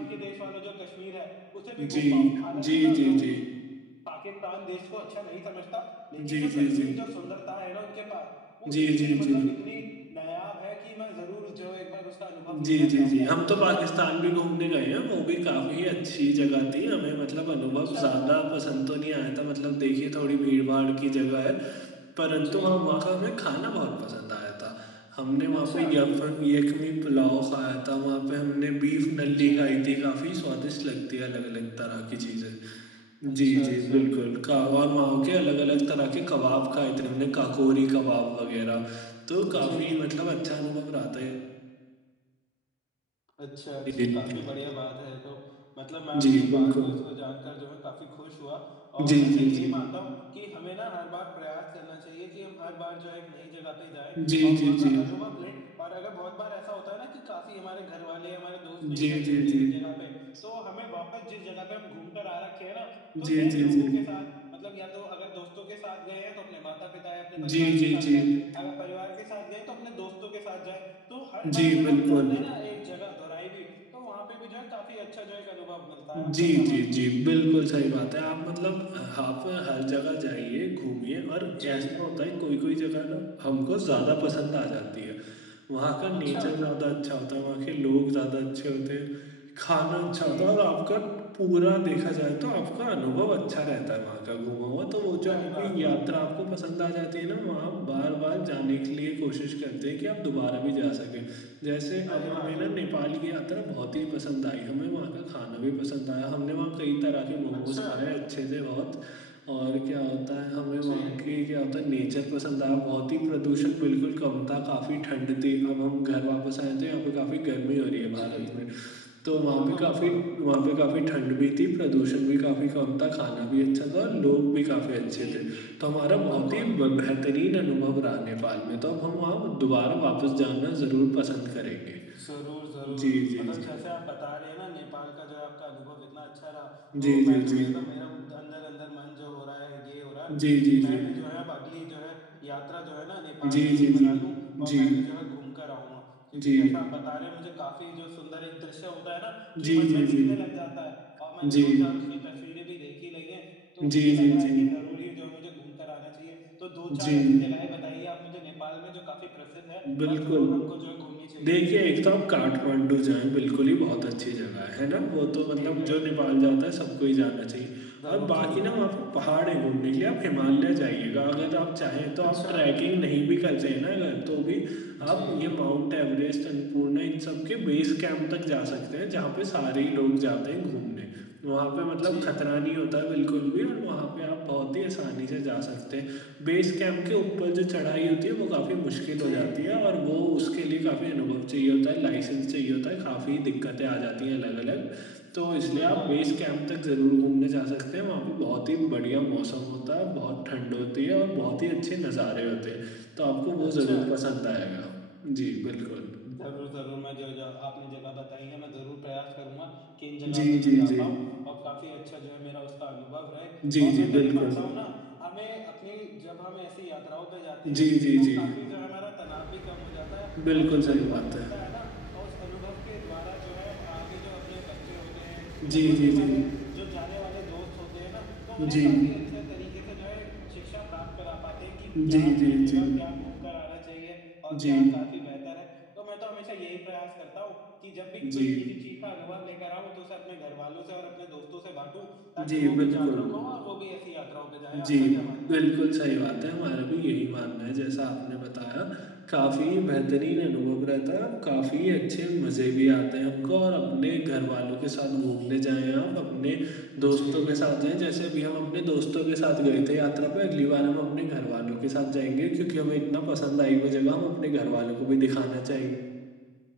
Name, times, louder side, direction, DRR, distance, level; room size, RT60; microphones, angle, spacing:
voice 1, 0.0-3.3 4.1-8.3 8.6-9.8 10.1-13.3 13.6-14.1 17.7-18.2 22.4-22.7 25.5-26.0 29.0-29.7 33.2-34.0 39.5-40.0 43.4-50.1 50.3-54.2 54.4-60.1 60.4-62.9 63.2-64.2 64.5-68.3 68.5-70.8 71.1-77.0 81.5-81.9 86.1-86.5 90.1-90.5 95.3-95.9 102.1-102.7 107.5-108.0 110.7-111.2 118.1-118.5 119.5-120.2 125.1-125.4 126.3-126.8 132.1-133.1 133.4-140.3 140.7-144.3 144.6-146.0 146.3-153.4 153.7-161.6 165.6-166.0 168.0-168.6 172.2-172.6 175.0-175.4 182.0-182.3 189.1-189.5 195.6-196.2 203.6-204.1 206.2-211.2 211.5-213.5 213.8-217.9 218.2-225.4 225.9-226.4 226.7-232.4 232.6-234.2 234.4-235.7 235.9-237.6 237.8-242.1 242.4-245.6 255.1-255.3 257.0-257.5, equal, 30° left, -1 dB, 3.7 m, -39 dB
voice 2, 1.8-3.4 6.2-6.9 8.7-9.5 12.5-21.9 22.2-32.9 33.2-41.4 44.0-44.1 46.1-46.9 49.0-49.7 54.2-55.0 58.8-59.7 63.1-63.9 67.4-68.3 71.4-72.3 76.1-89.2 89.6-91.1 91.4-132.0 132.8-133.5 136.9-137.7 140.3-141.0 143.4-144.2 144.6-145.0 146.3-146.8 149.6-150.4 151.4-152.0 153.8-154.7 156.9-157.5 159.8-160.5 161.4-204.9 205.2-206.1 210.2-211.1 213.6-214.6 217.6-218.5 220.4-221.5 225.6-226.4 228.6-229.0 231.9-233.0 234.5-234.9 238.2-238.7 242.4-243.3 244.7-265.9, right 2 dB, 75° right, 0 dB, 3.3 m, -26 dB
sound 1, 219.2-233.4, right 1 dB, 50° right, 5.0 m, -42 dB
26.0 x 15.5 x 8.4 m, 1.4 s
head